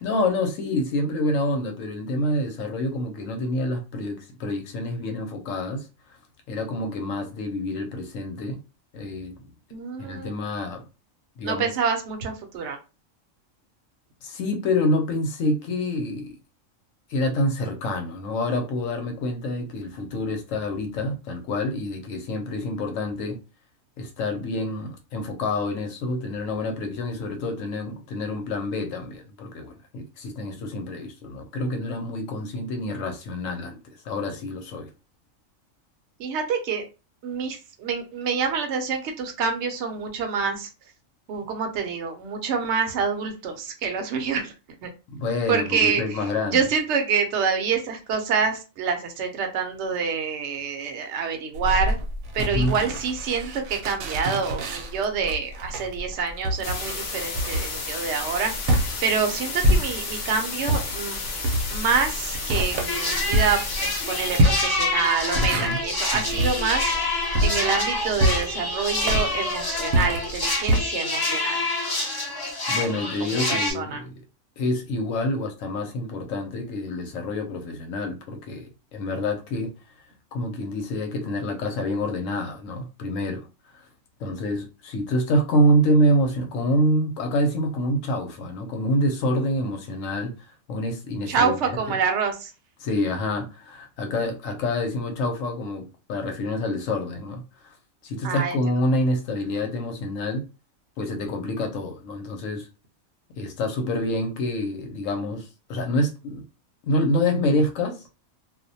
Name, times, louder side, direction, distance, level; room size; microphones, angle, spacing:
voice 1, 0.0-5.9 6.5-8.6 8.9-9.3 10.0-10.8 11.4-11.7 14.2-16.3 17.1-23.4 24.0-33.8 34.0-34.9 45.1-46.7 52.4-52.7 65.5-65.8 72.7-74.2 74.6-79.7 80.3-83.5 83.7-83.8 84.2-90.3 90.7-91.8 92.8-97.7 98.0-100.4 101.0-102.7 103.4-106.4 106.8-108.0, left 1 dB, 80° left, 1.0 m, -27 dB
voice 2, 9.7-10.3 11.4-12.8 36.2-36.8 37.2-40.7 41.3-44.5 44.8-44.9 45.5-46.2 46.5-52.0 52.3-61.2 61.7-66.9 67.4-71.6 73.4-74.0 91.3-92.5 98.2-98.6, right 6 dB, 65° right, 0.8 m, -27 dB
sound 1, 51.5-60.3 60.6-70.8, equal, 90° right, 1.0 m, -26 dB
sound 2, 56.6-64.4, left 4 dB, 60° left, 0.8 m, -32 dB
sound 3, 62.9-73.7, left 2 dB, 30° left, 0.4 m, -27 dB
2.4 x 2.1 x 2.6 m
omnidirectional pair, 1.4 m